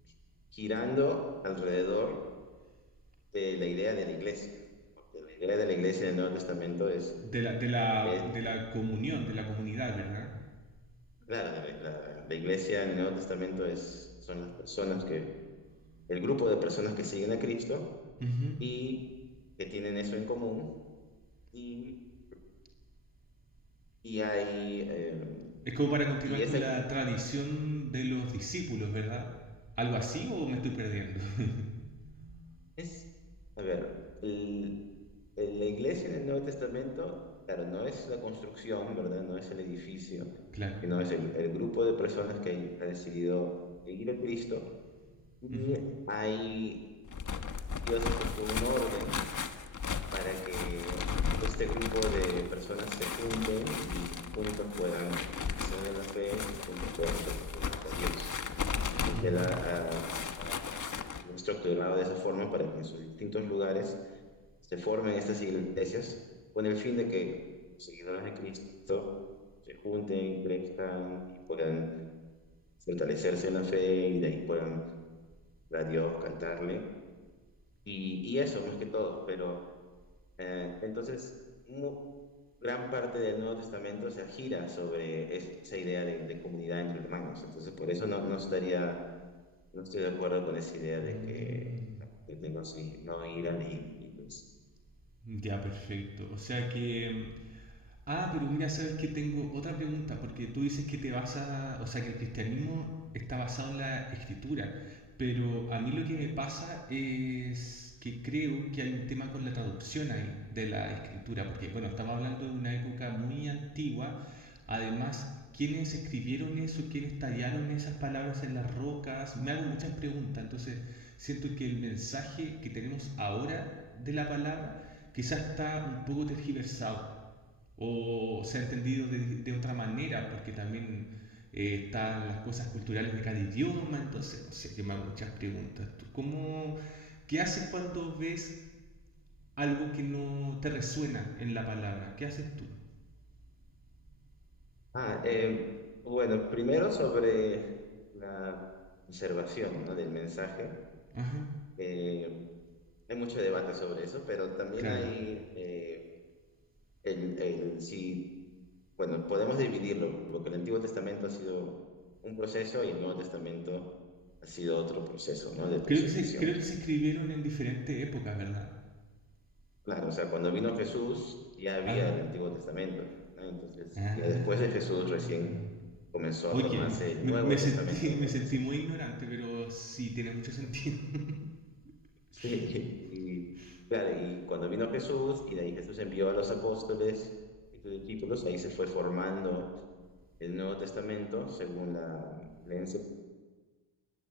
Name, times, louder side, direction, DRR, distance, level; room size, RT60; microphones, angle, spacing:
voice 1, 0.5-2.1 3.3-4.5 5.1-7.1 8.0-8.2 11.3-15.3 16.1-17.8 18.6-19.0 19.6-20.7 21.5-21.9 24.0-25.5 26.3-26.7 32.8-33.0 33.6-33.9 34.2-34.7 35.4-37.2 37.5-40.2 40.8-43.5 43.9-44.6 45.4-45.8 46.1-46.7 47.8-49.2 50.1-51.0 51.4-55.1 55.6-58.3 58.9-60.0 60.4-63.9 64.7-66.2 66.5-67.3 67.8-68.5 68.9-69.0 69.8-71.2 71.5-71.8 72.9-74.8 75.7-76.8 77.9-79.6 80.4-81.3 81.7-81.9 82.6-89.0 89.7-91.6 92.3-94.4 144.9-145.6 146.0-147.7 148.1-148.6 149.1-150.7 151.8-152.4 153.1-156.0 157.0-158.2 159.0-161.7 162.2-163.8 164.4-166.5 169.9-173.1 173.4-173.9 174.2-175.5 176.1-178.3 182.3-183.4 183.9-187.3 187.8-189.6 190.4-193.0, left 2 dB, 20° left, 6 dB, 4.0 m, -34 dB
voice 2, 7.3-10.4 15.7-16.1 18.2-18.6 25.6-29.3 29.8-32.6 40.5-40.8 45.5-45.8 59.1-59.6 91.0-92.0 95.2-115.2 115.5-127.1 127.8-135.9 136.1-138.5 139.6-142.8 151.1-151.5 154.8-155.1 165.9-168.7 171.8-172.2 174.0-175.6 176.5-181.5 182.4-182.6 183.6-183.8, right 1 dB, 15° right, 1 dB, 2.6 m, -35 dB
sound 1, 47.0-61.2, left 6 dB, 35° left, 1.4 m, -36 dB
23.0 x 20.0 x 8.4 m, 1.3 s
cardioid pair, 120°, 49 cm